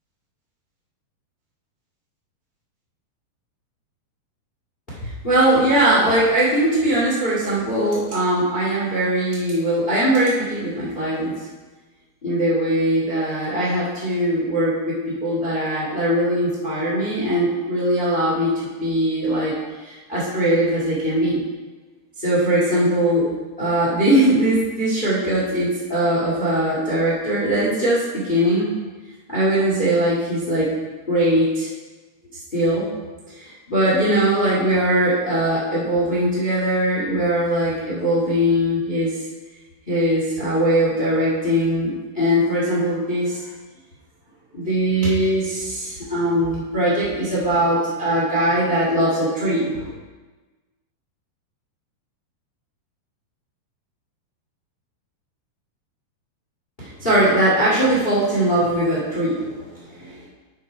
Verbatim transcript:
Well, yeah, like I think to be honest, for example, um, I am very well. I am very picky with my clients in the way that I have to work with people that are, that really inspire me and really allow me to be like as creative as I can be. So, for example, uh, the, this this shortcut it's uh, of a director that it's just beginning. I wouldn't say like he's like great still, but you know, like we are uh, evolving together. We are like evolving his his uh, way of directing. And for example, this this um, project is about a guy that loves a tree. Sorry, that actually falls in love with a tree.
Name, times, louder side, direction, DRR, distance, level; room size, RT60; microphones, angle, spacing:
voice 1, 5.0-11.3 12.2-19.5 19.8-21.4 22.2-23.3 23.6-28.7 29.3-30.7 31.1-31.7 32.5-32.9 33.3-39.1 39.9-41.9 42.1-43.4 44.5-49.9 56.8-60.2, right 1 dB, 80° left, -7 dB, 0.4 m, -20 dB
9.9 x 5.4 x 4.6 m, 1.3 s
omnidirectional pair, 4.8 m